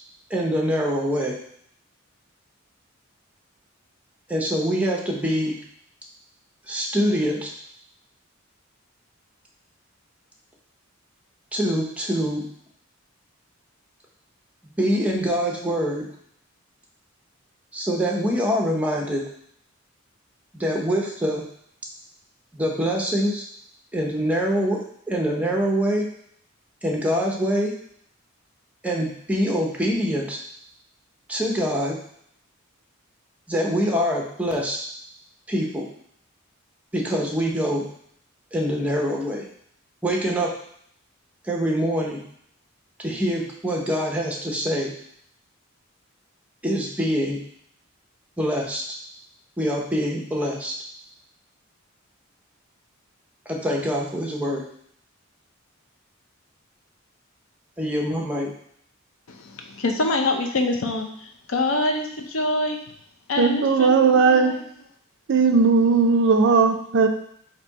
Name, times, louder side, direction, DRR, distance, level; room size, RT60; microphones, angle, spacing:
voice 1, 0.3-1.3 4.3-5.6 6.7-7.5 11.5-12.4 14.6-16.1 17.7-19.2 20.5-21.4 22.5-23.4 23.9-24.8 25.1-26.0 26.8-27.7 28.8-30.4 31.3-32.0 33.5-34.9 35.5-35.9 36.9-37.8 38.5-39.4 40.0-40.5 41.5-42.2 43.0-44.9 46.6-47.4 48.4-48.8 49.6-50.7 53.5-54.6 57.8-58.5, equal, 5° right, -2 dB, 0.7 m, -24 dB
voice 2, 59.3-62.8 63.3-64.6, left 2 dB, 70° left, 5 dB, 0.6 m, -25 dB
voice 3, 63.4-64.5 65.3-67.1, right 4 dB, 60° right, 6 dB, 0.5 m, -17 dB
4.1 x 2.7 x 4.6 m, 0.68 s
head